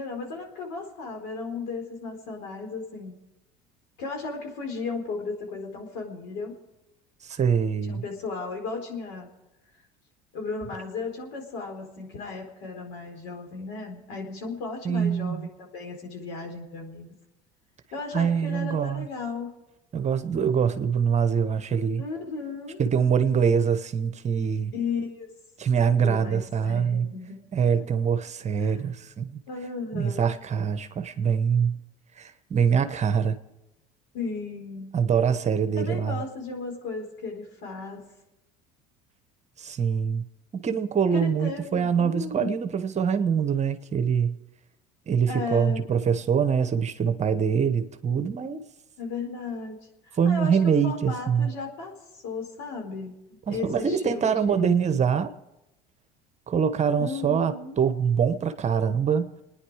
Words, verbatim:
Não, mas eu lembro que eu gostava, era um desses nacionais, assim, que eu achava que fugia um pouco dessa coisa tão família. Tinha um Sei. pessoal, igual tinha o Bruno Mars, eu tinha um pessoal, assim, que na época era mais jovem, né? Aí ele tinha um plot mais jovem Sim. também, assim, de viagem de amigos. Eu achava que Ai, ele eu era até gosto. legal. Eu gosto do, eu gosto do Bruno Mars, eu acho ele, acho que Uhum. ele tem um humor inglês, assim, que, que me Isso, agrada, mais sabe? sério. É, ele tem um humor sério, assim, bem Aham. sarcástico, acho bem, bem minha cara. Sim. Adoro a série dele Também lá. gosto de umas coisas que ele faz. Sim. O que não Que colou ele muito foi a teve. nova escolinha do Hum, professor Raimundo, né? Que ele, ele ficou de é, professor, né? Substituindo o pai dele e tudo, mas é verdade. foi Ah, um eu acho que o remake, formato assim. já passou, sabe? Passou. Esse Mas eles estilo tentaram de. modernizar, colocaram só Uhum. ator bom pra caramba.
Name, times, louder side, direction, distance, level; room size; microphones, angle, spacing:
voice 1, 0.0-3.2 4.0-6.5 7.8-9.3 10.3-17.1 17.9-19.5 22.0-22.8 24.7-25.3 26.0-27.5 28.6-28.8 29.5-30.3 34.1-35.0 35.7-38.1 41.1-42.6 45.3-45.8 49.0-49.8 50.1-50.6 50.8-54.7 57.0-57.8, left 4 dB, 65° left, 4.4 m, -35 dB
voice 2, 7.2-8.0 14.8-15.5 18.1-19.1 19.9-22.0 22.8-24.7 25.6-27.1 27.5-29.3 29.9-31.8 32.2-33.4 34.9-36.2 39.6-40.2 40.5-44.4 45.1-48.6 50.2-51.5 53.5-55.3 56.5-59.3, right 7 dB, 35° right, 1.2 m, -24 dB
29.0 x 10.0 x 4.9 m
hypercardioid pair, 80°, 20 cm